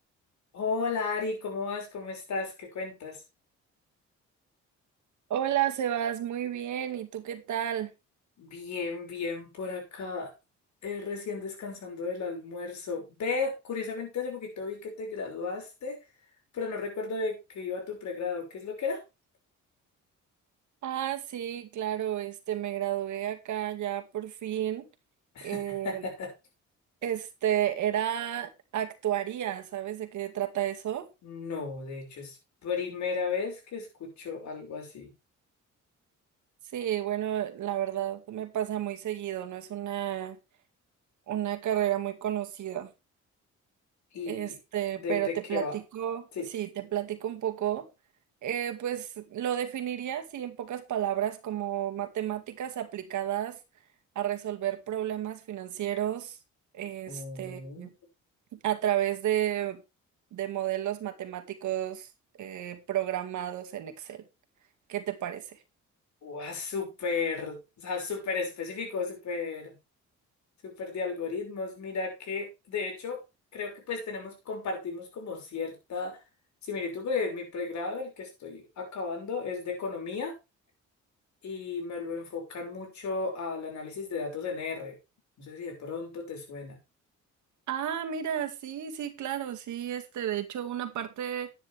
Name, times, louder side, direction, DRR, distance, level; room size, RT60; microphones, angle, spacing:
voice 1, 0.5-3.2 8.4-10.3 10.8-16.0 16.5-19.0 25.3-26.3 31.2-32.4 32.6-35.1 44.1-44.6 44.9-45.8 46.3-46.5 57.1-57.9 66.2-69.8 70.6-73.2 73.5-76.2 76.6-80.3 81.4-85.0 85.4-86.8, left 4 dB, 65° left, 3 dB, 6.2 m, -34 dB
voice 2, 5.3-7.9 20.8-24.8 25.4-26.1 27.0-31.1 36.7-40.4 41.3-42.9 44.3-47.9 48.4-53.6 54.2-56.4 56.7-57.9 58.5-59.8 60.3-62.1 62.4-64.2 64.9-65.6 87.7-91.5, right 11 dB, 75° right, 7 dB, 2.3 m, -32 dB
10.5 x 9.7 x 3.5 m, 0.26 s
cardioid pair, 90°, 30 cm